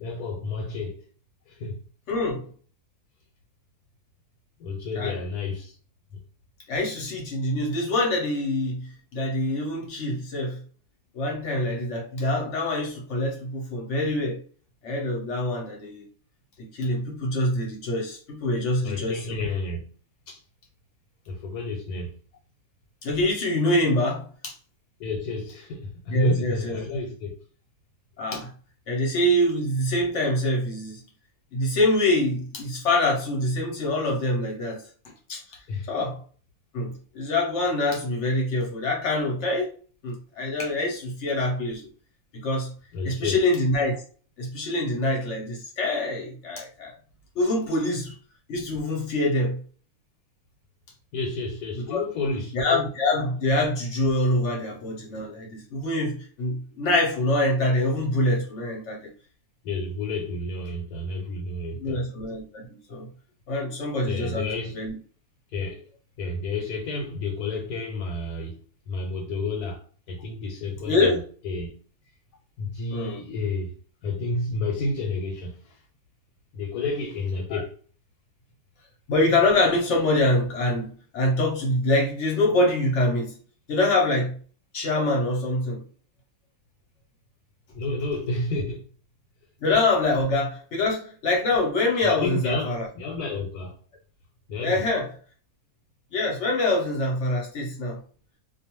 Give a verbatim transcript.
Jacob Machete. Hmm. Also, their I, knives. I used to see it in the news. There's one that they that they even killed self one time like this. That, that that one used to collect people from very well. Ahead of that one that they they killing people just they rejoice. People were just I think rejoicing, man. uh, I forgot his name. Okay, you two you know him, ba? Yes, yes. I know Yes, his yes, name. I yes. know his name. Ah, yeah, they say it's the same time self is the same way his father too, the same thing, all of them like that. So hmm, that one has to be very careful. That kind of okay. Hmm, I don't I used to fear that place because Okay. especially in the night, especially in the night like this, hey, guy, guy. Even police used to even fear them Yes, yes, yes. because Even police. they have they have they have juju all over their body now like this. Even if knife will not enter them, even bullet will not enter them. Yes, bullet will never enter, knife will never enter. Yes, well, exactly. So when somebody just There, have there to be is very there, there, there is a time they collected my my Motorola. I think the second yeah. gen uh, G Mm. uh, I think my sixth generation. They collect it in a tape. But you cannot go meet somebody and and and talk to like there's nobody you can meet. You don't have like chairman or something. No, no. You don't have like Oga because like now when me I I was in think they have Zamfara, they have like Oka. They have uh yes, when me I was in Zamfara states now.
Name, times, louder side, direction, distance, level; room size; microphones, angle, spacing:
voice 1, 0.0-1.0 1.5-1.8 4.6-5.8 6.1-6.2 18.8-19.8 20.3-20.4 21.3-22.1 25.0-27.4 35.7-36.1 42.9-43.4 51.1-52.6 59.6-62.0 64.1-64.8 65.5-65.8 66.2-68.6 68.9-71.7 72.6-73.7 74.0-75.8 76.5-77.8 87.7-88.9 92.0-93.8 94.5-94.9, left 3 dB, 90° left, 1.1 m, -31 dB
voice 2, 2.1-2.5 5.0-5.1 6.7-10.6 11.1-14.4 14.8-16.0 16.6-19.2 23.0-24.5 26.1-27.0 28.2-28.5 28.9-31.0 31.5-34.8 35.3-35.4 35.9-36.2 36.7-39.7 40.0-41.9 42.3-42.7 43.0-44.0 44.4-46.9 47.4-48.1 48.5-49.6 51.9-52.0 52.5-59.1 61.8-63.1 63.5-64.5 64.7-65.0 70.9-71.2 72.9-73.2 77.5-77.6 79.1-83.3 83.7-84.4 84.7-85.8 89.6-92.9 94.6-95.1 96.1-98.0, left 1 dB, 60° left, 0.9 m, -25 dB
2.5 x 2.2 x 2.9 m
omnidirectional pair, 1.6 m